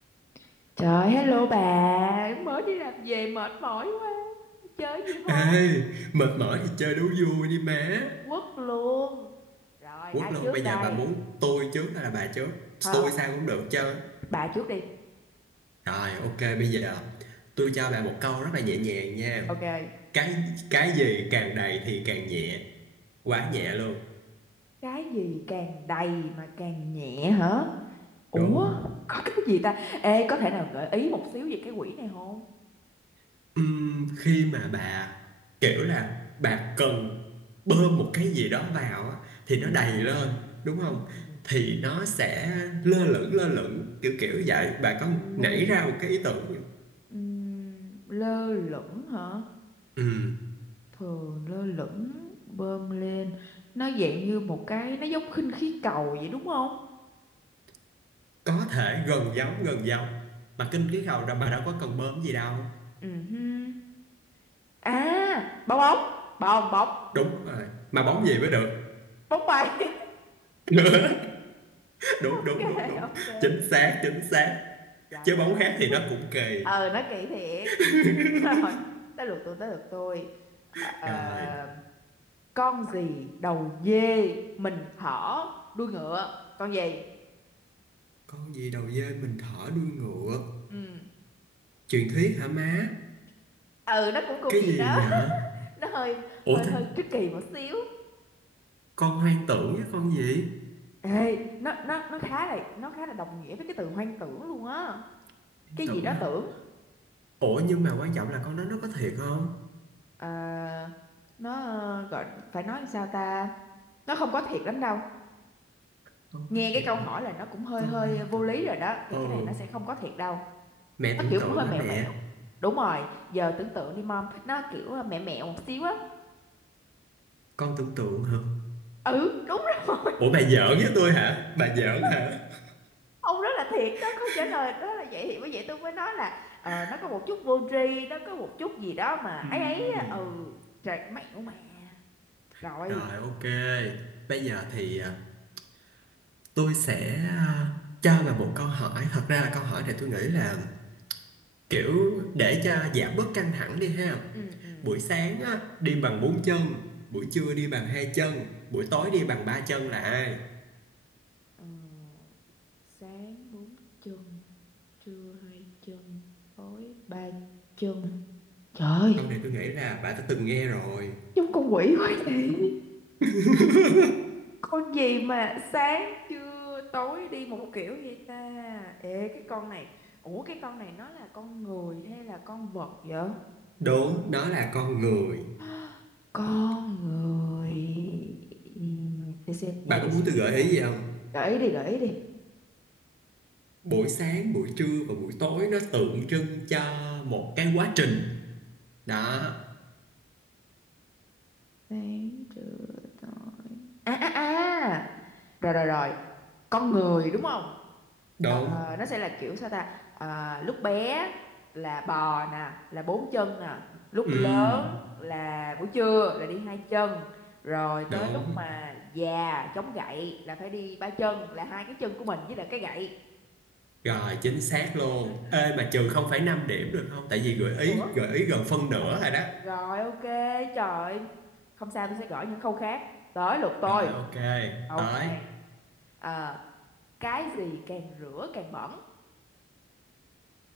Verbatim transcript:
Trời, hello bà, mới đi làm về mệt mỏi quá. Chơi gì không? Ê, mệt mỏi thì chơi đố vui đi má. Quất luôn. Rồi, Quất ai luôn, trước bây giờ bà đây? muốn tôi trước hay là bà trước? Thôi, Tôi sao cũng được chơi. bà trước đi. Rồi, ok, bây giờ tôi cho bà một câu rất là nhẹ nhàng nha. Ok. Cái cái gì càng đầy thì càng nhẹ. Quá nhẹ luôn. Cái gì càng đầy mà càng nhẹ hả? Ủa, Đúng. có cái gì ta? Ê, có thể nào gợi ý một xíu về cái quỷ này không? Ừm, khi mà bà kiểu là bà cần bơm một cái gì đó vào á, thì nó đầy lên, đúng không? Thì nó sẽ lơ lửng lơ lửng kiểu kiểu vậy. Bà có nảy ra một cái ý tưởng không? Ừm, lơ lửng hả? Ừm, Thường lơ lửng, bơm lên. Nó dạng như một cái, nó giống khinh khí cầu vậy đúng không? có thể gần giống gần giống mà kinh cái cầu rồi bà đâu có cần bơm gì đâu. Ừ. À, bong bóng, bong bóng, Đúng rồi, mà bóng gì mới được. bóng bay. Đúng Ok, đúng đúng đúng, ok. chính xác chính xác. Trời Chứ bóng khác ơi. thì nó cũng kỳ. Ờ, nó kỳ thiệt. Rồi, tới lượt tôi, tới lượt tôi. Rồi, À, con gì đầu dê, mình thỏ, đuôi ngựa. Con gì? con gì đầu dê mình thỏ đuôi ngựa? Ừ. Truyền thuyết hả má? Ừ, nó cũng cũng Cái gì gì đó. vậy? Nó hơi Ủa hơi thế hơi tricky một xíu. con hoang tưởng với con gì? Ê, nó nó nó khá là nó khá là đồng nghĩa với cái từ hoang tưởng luôn á. Cái gì Tưởng đó hả? tưởng. Ủa nhưng mà quan trọng là con đó nó có thiệt không? À, nó ờ, gọi phải nói làm sao ta, nó không có thiệt lắm đâu. Không có Nghe cái thiệt câu hả? hỏi là nó cũng hơi Con hơi hoang vô lý tưởng. rồi đó, thì cái này nó Ừ, sẽ không có thiệt đâu. mẹ Nó tưởng kiểu cũng tượng hơi hả mẹo mẹo. mẹ? Đúng rồi, giờ tưởng tượng đi mom, nó kiểu ờ, mẹo mẹo một xíu á. Con tưởng tượng hả? Ừ, đúng rồi. Ủa bà giỡn với tôi hả? Bà giỡn hả? Ông rất là thiệt đó, câu trả lời đó là vậy thì bởi vậy tôi mới nói là ờ, nó có một chút vô tri, nó có một chút gì đó mà ấy ấy á. Ừ, Ừm. trời mẹo mà. Rồi. Rồi ok. Bây giờ thì à, tôi sẽ à, cho bà một câu hỏi. Thật ra là câu hỏi này tôi nghĩ là kiểu để cho giảm bớt căng thẳng đi ha. Ừ, ừ. Buổi sáng á, đi bằng bốn chân, buổi trưa đi bằng hai chân, buổi tối đi bằng ba chân là ai? Ờ, sáng bốn chân, trưa hai chân, tối ba chân. Trời ơi, Câu này tôi nghĩ là bà đã từng nghe rồi. giống con quỷ quá vậy. Con gì mà sáng trưa tối đi một kiểu vậy ta? Ê, cái con này, ủa cái con này nó là con người hay là con vật vậy? Đúng, nó là con người. Con người. Ừm, để xem, Bà để có muốn tôi suy nghĩ gợi ý coi. gì không? Gợi ý đi, gợi ý đi. Buổi sáng, buổi trưa và buổi tối nó tượng trưng cho một cái quá trình. Đó. Sáng trưa tối. À à à. Rồi rồi rồi. Con người đúng không? Đúng. Ờ, nó sẽ là kiểu sao ta? Ờ, lúc bé là bò nè, là bốn chân nè. Lúc Ừm, lớn là buổi trưa là đi hai chân. Rồi tới lúc đúng. mà già chống gậy là phải đi ba chân, là hai cái chân của mình với lại cái gậy. Rồi, chính xác luôn. Ê mà trừ không phẩy năm điểm được không? Tại vì gợi ý, Ủa? gợi ý gần phân nửa rồi đó. Rồi ok, trời. Không sao, tôi sẽ gõ những câu khác. Tới lượt tôi. Rồi ok, Ok. tới. À, cái gì càng rửa càng bẩn?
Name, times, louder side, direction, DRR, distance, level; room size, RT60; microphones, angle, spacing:
voice 1, 0.8-4.4 4.8-5.5 8.2-9.3 9.8-11.0 12.8-13.1 14.3-14.8 19.5-19.9 23.5-23.7 24.8-27.7 28.3-32.4 39.6-40.0 40.9-41.4 45.1-45.7 47.1-49.4 51.0-56.7 63.0-63.7 64.8-66.1 66.4-66.9 69.3-70.0 72.3-73.5 75.1-75.3 75.9-76.0 76.6-77.7 78.4-78.8 79.2-80.3 80.8-81.8 82.6-85.5 85.7-86.3 86.6-87.0 90.7-91.1 93.9-95.4 95.8-96.9 97.1-97.9 101.0-105.0 105.8-106.5 110.2-110.9 111.4-113.5 114.1-115.0 116.5-120.4 121.3-122.1 122.6-126.0 129.0-130.2 132.0-132.1 133.2-140.5 140.8-142.0 142.6-143.1 154.3-154.9 157.1-157.4 158.8-158.9 161.6-162.2 163.0-164.4 165.1-166.2 166.6-167.3 167.8-168.1 168.7-169.2 171.4-172.7 174.7-179.9 180.2-183.4 185.6-186.0 186.3-188.4 188.7-190.1 190.5-190.6 191.3-192.2 199.4-199.5 201.9-202.9 203.2-203.3 203.6-205.0 205.6-206.1 206.7-207.7 208.5-211.3 211.7-213.8 214.1-217.3 217.6-223.1 227.9-228.1 229.6-231.3 231.8-233.0 233.4-234.2 234.9-235.4 236.2-236.6 237.2-239.1, left 2 dB, 15° left, 6 dB, 0.3 m, -30 dB
voice 2, 5.1-8.2 10.1-12.6 12.9-14.1 15.9-19.5 20.1-22.6 23.2-24.0 28.3-28.8 33.6-35.1 35.6-37.2 37.7-46.7 50.0-50.4 58.5-60.2 60.6-62.7 67.1-68.8 70.7-71.3 72.0-74.6 75.2-76.7 77.6-78.8 80.7-81.5 88.3-90.5 91.9-93.0 94.5-95.4 96.5-96.9 99.0-100.5 105.7-106.3 107.4-109.6 116.3-116.5 116.8-116.9 117.8-118.5 119.1-119.6 121.0-122.1 127.6-128.5 130.2-132.4 134.0-134.5 136.7-137.0 139.4-140.2 142.5-144.0 144.3-145.2 146.6-150.7 151.7-154.3 154.6-160.4 169.2-171.2 173.2-174.2 183.8-185.5 189.8-191.1 193.8-198.3 199.1-199.6 208.4-208.9 214.3-214.9 218.1-218.6 224.0-229.5 233.9-235.4, right 4 dB, 55° right, 9 dB, 0.4 m, -27 dB
7.9 x 6.4 x 3.4 m, 1.2 s
head